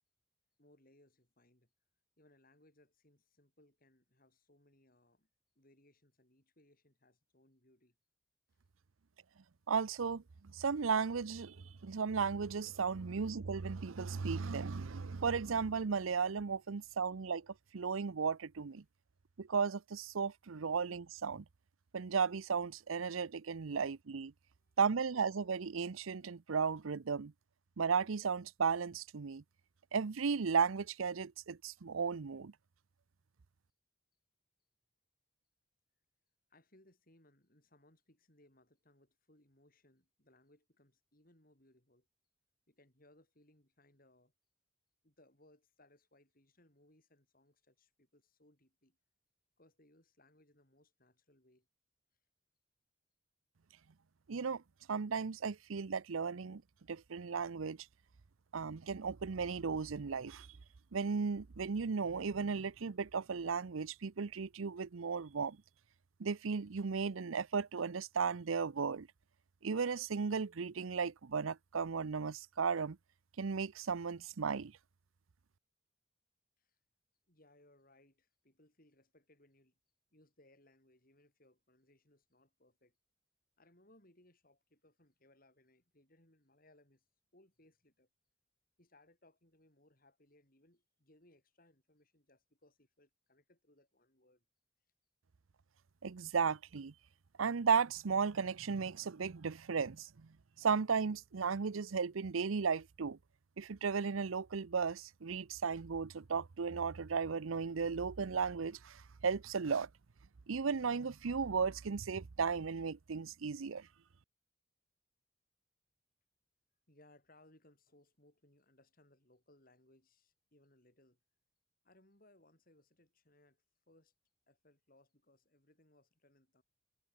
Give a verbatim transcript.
more layers you find. Even a language that seems simple can have so many uh, variations, and each variation has its own beauty. Also, some language some languages sound musical when people speak them. For example, Malayalam often sound like a flowing water to me because of the soft rolling sound. Punjabi sounds energetic and lively. Tamil has a very ancient and proud rhythm. Marathi sounds balanced to me. Every language carries its own mood. I feel the same, and when someone speaks in their mother tongue with full emotion, the language becomes even more beautiful. You can hear the feeling behind uh, the words. That is why regional movies and songs touch people so deeply, because they use language in the most natural way. You know, sometimes I feel that learning different language um, can open many doors in life. When when you know even a little bit of a language, people treat you with more warmth. They feel you made an effort to understand their world. Even a single greeting like vanakkam or namaskaram can make someone smile. Yeah, you're right. People feel respected when you use their language, even if your pronunciation is not perfect. I remember meeting a shopkeeper from Kerala. When I greeted him in Malayalam, his whole face lit up. He started talking to me more happily and even gave me extra information just because he felt connected through that one word. Exactly. And that small connection makes a big difference. Sometimes languages help in daily life too. If you travel in a local bus, read signboards, or talk to an auto driver, knowing their local language helps a lot. Even knowing a few words can save time and make things easier. Yeah, travel becomes so smooth when you understand the local language even a little. I remember once I visited Chennai. At first I felt lost because everything was written in Tamil.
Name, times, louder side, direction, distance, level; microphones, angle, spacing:
voice 1, 0.6-1.7 2.2-5.3 5.6-8.0 8.5-8.6 23.7-23.8 24.6-24.8 36.5-42.1 42.7-44.3 45.0-49.0 49.6-51.7 76.6-76.8 77.3-79.7 80.1-83.0 83.6-87.1 87.3-88.1 88.8-94.5 116.9-121.2 121.8-124.1 124.5-126.6, left 1 dB, 45° left, 7.1 m, -68 dB
voice 2, 9.7-17.5 17.7-18.8 19.4-21.4 21.9-24.3 24.8-27.3 27.8-29.4 29.9-32.5 54.3-54.6 54.9-56.6 56.9-57.8 58.5-60.5 60.9-65.6 66.2-69.1 69.6-73.0 73.4-74.7 96.0-96.9 97.4-100.1 100.6-103.2 103.6-109.9 110.5-113.9, right 5 dB, 90° right, 0.6 m, -35 dB
head